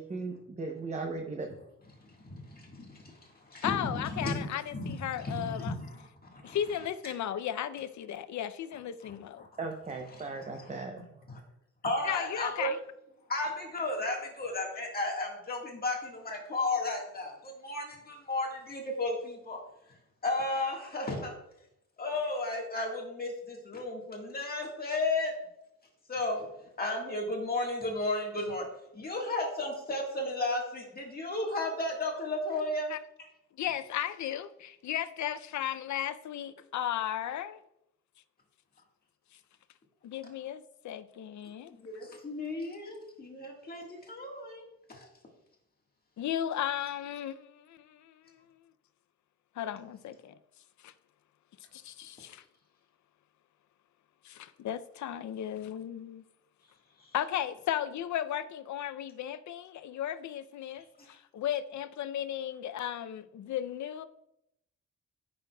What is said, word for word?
that we already did. Oh, okay. I didn't, I didn't see her. Um, she's in listening mode. Yeah, I did see that. Yeah, she's in listening mode. Okay, sorry about that. All right, no, you okay? I'll be good. I'll be good. I'm, I, I'm jumping back into my car right now. Good morning. Good morning, beautiful people. Uh, oh, I, I wouldn't miss this room for nothing. So I'm here. Good morning. Good morning. Good morning. You had some Sesame last week. Did you have that, Doctor Latoya? Yes, I do. Your steps from last week are. Give me a second. Yes, ma'am. You have plenty of time. You, um, hold on one second. That's Tanya's. Okay, so you were working on revamping your business with implementing um, the new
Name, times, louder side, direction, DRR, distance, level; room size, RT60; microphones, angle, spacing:
voice 1, 0.0-1.5 9.6-11.0, right 3 dB, 25° right, 3 dB, 0.7 m, -37 dB
voice 2, 2.3-3.2 3.5-4.4 4.7-6.0 6.3-6.6 9.4-9.5 10.6-10.8 11.3-11.4 11.8-12.7 13.3-19.6 20.2-21.3 22.0-25.3 26.1-28.7 28.9-32.9 41.8-45.1, left 2 dB, 30° left, 0 dB, 1.6 m, -34 dB
voice 3, 3.6-5.7 6.4-9.4 12.0-12.8 32.9-33.0 33.6-37.6 40.0-41.7 46.2-48.2 49.6-50.4 50.8-50.9 51.7-52.4 54.2-56.2 57.1-64.0, left 10 dB, 70° left, 13 dB, 0.5 m, -35 dB
14.0 x 6.3 x 2.3 m, 0.82 s
wide cardioid pair, 150°, 30 cm